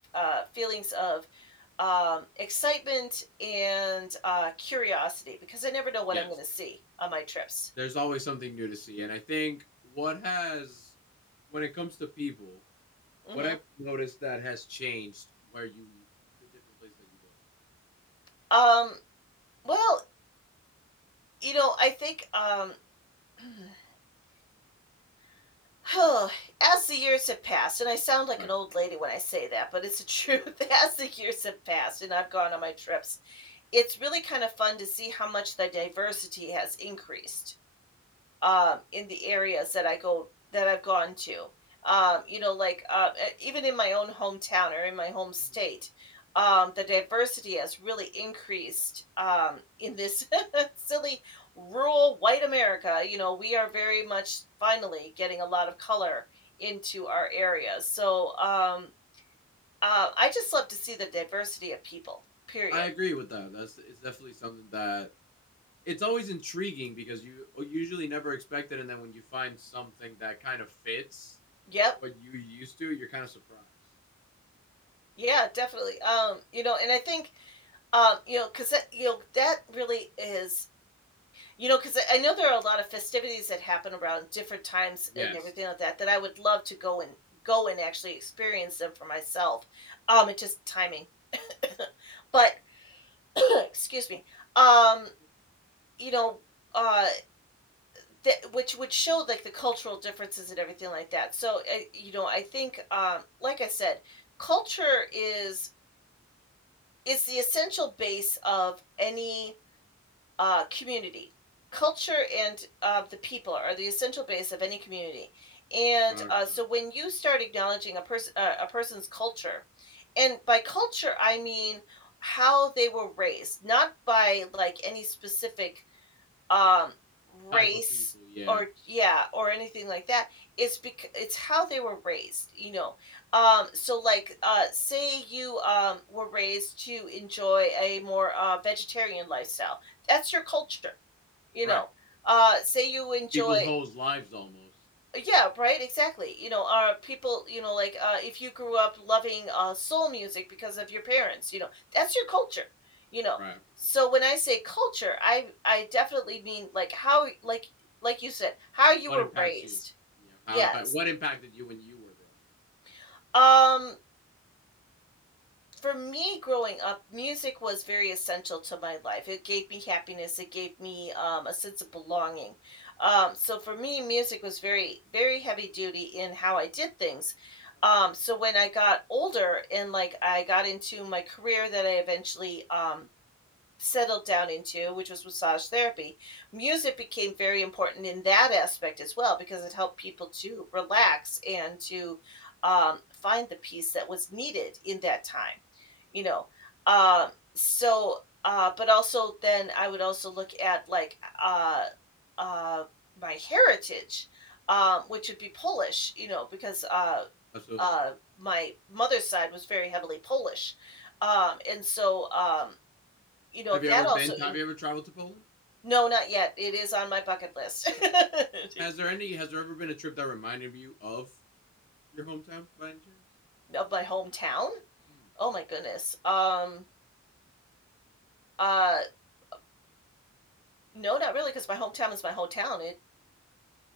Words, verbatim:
uh, feelings of um, excitement and uh, curiosity because I never know what I'm going to Yes. see on my trips. There's always something new to see, and I think what has when it comes to people, what Hmm. I've noticed that has changed where you the different places that you go. Um, well, you know, I think um, as the years have passed, and I sound like an Right. old lady when I say that, but it's the truth. As the years have passed and I've gone on my trips, it's really kind of fun to see how much the diversity has increased um, in the areas that I go that I've gone to. Um, you know, like uh, e- even in my own hometown or in my home Mhm. state, um, the diversity has really increased um, in this silly rural white America. You know, we are very much finally getting a lot of color into our areas. So um, uh, I just love to see the diversity of people. I Period. agree with that. That's it's definitely something that it's always intriguing because you usually never expect it, and then when you find something that kind of fits Yep. what you used to, you're kind of surprised. Yeah, definitely. Um, you know, and I think um, you know, because that you know that really is You know, because I I know there are a lot of festivities that happen around different times and Yes. everything like that, that I would love to go and go and actually experience them for myself. Um, it's just timing. But excuse me. Um, you know, uh that which would show like the cultural differences and everything like that. So, uh, you know, I think um like I said, culture is is the essential base of any uh, community. Culture and uh, the people are the essential base of any community. And uh, one hundred percent. so when you start acknowledging a person uh, a person's culture, and by culture I mean how they were raised, not by like any specific um Type of race people, yeah. or yeah or anything like that. It's because it's how they were raised, you know. Um so like uh say you um were raised to enjoy a more uh vegetarian lifestyle, that's your culture, you Right. know. Uh say you People's enjoy whole lives almost. yeah, right, exactly. You know, uh people, you know, like uh if you grew up loving uh soul music because of your parents, you know, that's your culture, you know. Right. So when I say culture, I I definitely mean like how like like you said, how you What were impacts you? raised. Yeah. How impact? Yes. What impacted you when you were growing up? Um for me growing up, music was very essential to my life. It gave me happiness, it gave me um, a sense of belonging. Um, so for me, music was very, very heavy duty in how I did things. Um, so when I got older and like I got into my career that I eventually um, settled down into, which was massage therapy, music became very important in that aspect as well because it helped people to relax and to um, find the peace that was needed in that time, you know. Um, so, uh, but also then I would also look at like uh, uh, my heritage, um, which would be Polish, you know, because uh, Absolutely. uh, my mother's side was very heavily Polish. Um, and so um, you know, Have you that ever also been? Have in you ever traveled to Poland? no, not yet. It is on my bucket list. Has there any? Has there ever been a trip that reminded you of your hometown by any chance? Of my hometown? Hmm. Oh my goodness. Um, uh, no, not really, because my hometown is my hometown. It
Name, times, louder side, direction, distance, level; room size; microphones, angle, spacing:
voice 1, 0.1-1.2 1.8-7.7 13.3-13.5 18.5-19.0 19.6-20.0 21.4-22.8 23.4-23.8 25.8-33.0 33.3-37.4 38.4-40.2 40.5-41.5 41.8-48.9 49.2-56.2 56.6-58.9 59.8-62.2 62.5-62.8 71.7-72.0 75.2-77.2 77.9-80.6 81.4-87.1 87.4-91.0 91.3-92.5 93.3-95.1 96.0-96.4 96.7-97.2 98.2-105.7 107.1-109.5 110.4-111.2 111.7-119.6 119.9-125.7 126.5-126.9 127.3-127.8 128.5-140.8 141.5-141.8 142.2-143.7 145.1-152.6 153.1-153.4 153.8-157.6 158.0-159.7 160.5-160.8 162.9-164.0 165.8-183.1 183.8-193.0 193.2-195.5 196.1-198.2 198.4-201.1 201.4-201.9 202.4-202.8 203.2-207.3 207.8-208.1 208.4-212.7 213.5-214.6 215.8-218.8 223.7-224.8 225.4-226.8 228.6-229.1 230.9-232.9, equal, 25° left, 1.3 m, -28 dB
voice 2, 7.8-10.9 11.5-12.6 13.3-15.2 15.5-16.0 16.8-16.9 28.4-28.5 62.7-65.1 65.9-71.3 72.0-73.6 85.1-85.5 116.1-116.3 127.5-127.7 127.9-128.6 141.6-141.8 143.3-144.7 153.4-153.6 159.1-159.8 160.2-162.1 207.7-207.9 213.7-215.4 218.8-221.3 222.1-223.0, left 2 dB, 45° left, 0.9 m, -35 dB
3.6 x 3.2 x 4.6 m
head